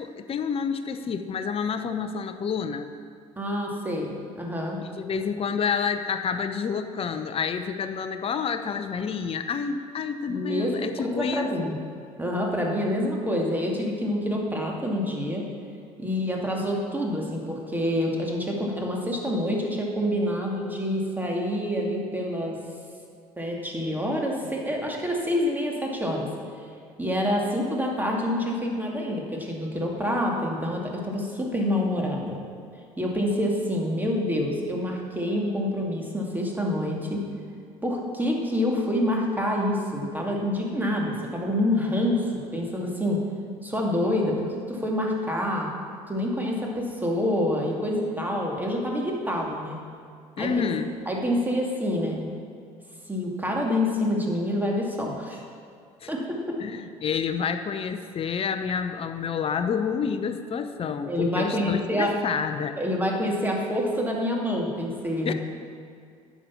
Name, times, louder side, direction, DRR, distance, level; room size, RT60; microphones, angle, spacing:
voice 1, 0.0-2.9 4.8-11.7 50.4-50.9 56.0-56.1 56.6-62.8 65.2-65.3, left 6 dB, 35° left, 9 dB, 0.7 m, -29 dB
voice 2, 3.4-4.8 10.3-11.7 12.2-15.4 16.0-22.6 23.4-26.3 27.0-32.4 33.0-37.2 37.8-43.2 43.6-45.7 46.1-49.8 50.4-50.7 51.1-52.2 53.1-55.4 56.1-56.6 61.0-62.1 62.8-65.3, left 1 dB, 10° right, -1 dB, 2.4 m, -27 dB
10.0 x 6.4 x 7.2 m, 2.3 s
hypercardioid pair, 65°, 18 cm